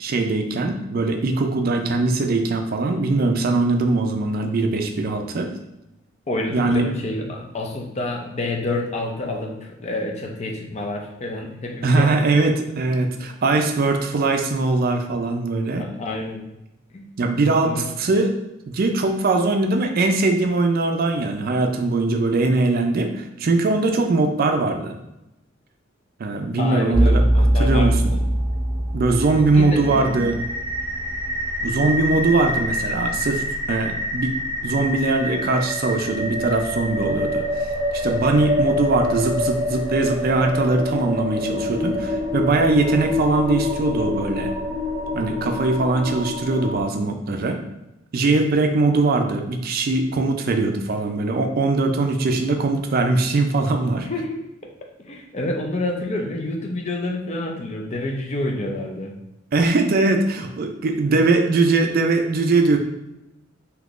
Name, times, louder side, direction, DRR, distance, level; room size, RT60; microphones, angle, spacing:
voice 1, 0.0-5.5 6.5-6.8 11.8-15.8 17.2-18.3 18.7-24.9 26.2-28.0 28.9-30.4 31.6-34.4 34.6-37.5 37.9-44.5 45.1-47.6 48.1-54.1 59.5-62.8, right 3 dB, 50° right, 4 dB, 0.4 m, -21 dB
voice 2, 6.3-12.1 15.7-16.5 16.9-17.0 17.6-17.8 26.6-28.2 29.4-30.4 54.0-54.4 54.8-59.2, left 2 dB, 35° left, 1 dB, 0.5 m, -28 dB
sound 1, 26.9-46.8, equal, 35° right, 1.1 m, -25 dB
3.6 x 2.8 x 2.4 m, 0.91 s
head